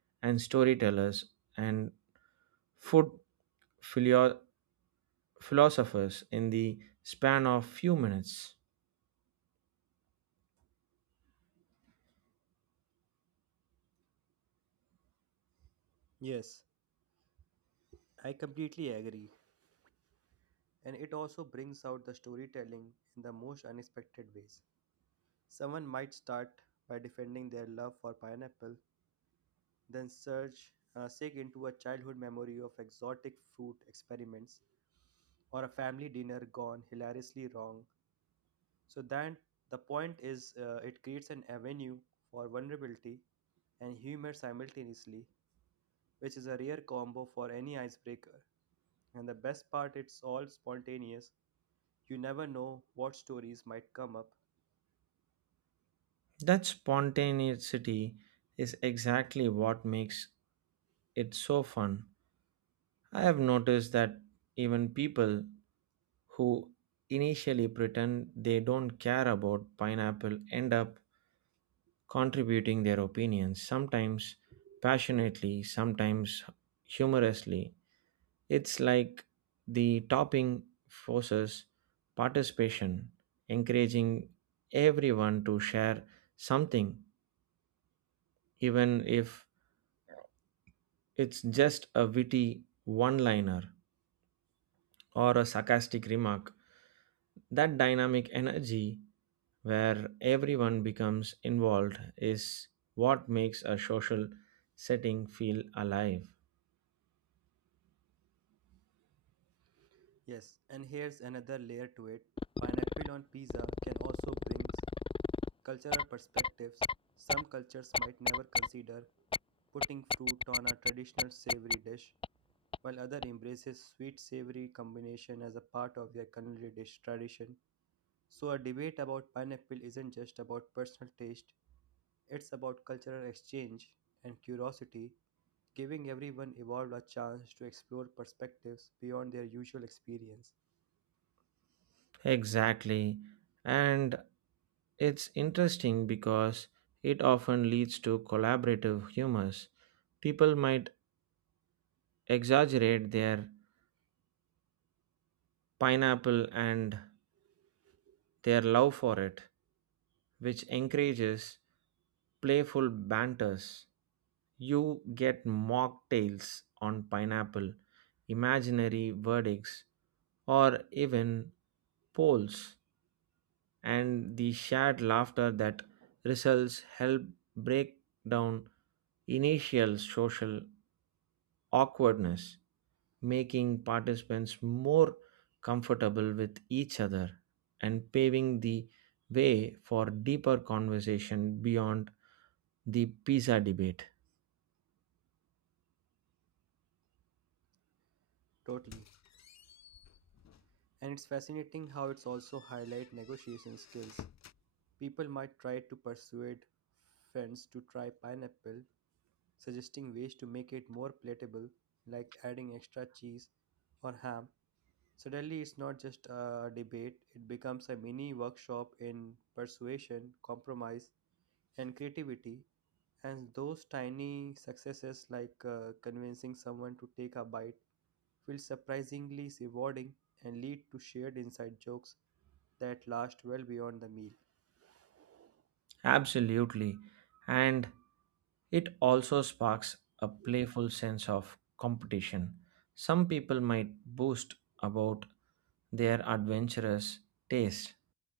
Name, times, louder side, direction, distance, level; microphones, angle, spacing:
voice 1, 0.2-1.3 1.6-1.9 2.8-3.2 3.8-4.4 5.4-8.5 56.4-58.2 58.6-60.3 61.2-62.0 63.1-64.3 64.6-65.6 66.3-66.7 67.1-70.9 72.1-74.3 74.8-76.5 76.9-77.7 78.5-79.2 79.7-80.6 80.9-81.6 82.2-83.1 83.5-84.3 84.7-86.1 86.4-87.0 88.6-89.4 90.1-90.2 91.2-93.7 95.1-96.5 97.5-99.1 99.6-102.7 103.0-104.4 104.8-106.3 142.2-143.3 143.6-144.2 145.0-146.7 147.0-149.7 150.2-150.9 152.3-153.6 155.8-157.1 158.4-159.5 160.4-161.5 162.4-163.8 164.6-167.8 168.3-169.8 170.5-171.5 172.1-172.7 173.8-175.9 176.2-177.9 178.2-178.7 179.3-180.7 181.7-182.6 183.2-185.2 185.6-187.3 187.8-188.9 189.3-192.1 192.9-194.1 236.0-237.1 237.5-237.9 238.7-240.0 240.2-242.6 243.0-244.5 244.8-245.3 245.9-247.2 247.5-247.9, right 14 dB, 70° right, 0.9 m, -31 dB
voice 2, 16.2-16.6 18.2-19.4 20.8-24.6 25.5-26.6 26.9-28.8 29.9-30.7 30.9-34.6 35.5-37.8 39.0-39.4 39.7-42.0 42.3-43.2 43.8-45.2 46.2-48.4 49.1-51.3 52.1-54.3 74.5-74.8 109.8-112.2 112.6-114.8 115.6-116.9 117.2-119.1 119.7-122.1 122.8-127.6 128.3-131.4 132.3-133.9 134.2-135.1 135.8-140.4 158.1-158.2 198.7-199.1 201.0-204.3 205.0-206.6 207.3-208.9 209.6-211.7 212.1-213.5 214.0-214.5 215.2-221.1 221.8-222.6 223.2-227.8 228.5-232.1 232.8-234.4 234.8-235.5 240.4-240.5, right 9 dB, 50° right, 1.3 m, -43 dB
sound 1, 112.4-113.1 113.5-115.5 115.9-116.0 116.4-116.5 116.8-116.9 117.3-117.4 117.9-118.7 119.3-119.4 119.8-120.9 121.2-121.3 121.5-121.8 122.2-122.3 122.7-122.8 123.2-123.3, left 4 dB, 20° left, 0.6 m, -33 dB
sound 2, 198.7-200.8 201.2-201.4 201.8-204.6, left 9 dB, 60° left, 6.8 m, -56 dB
cardioid pair, 90°, 30 cm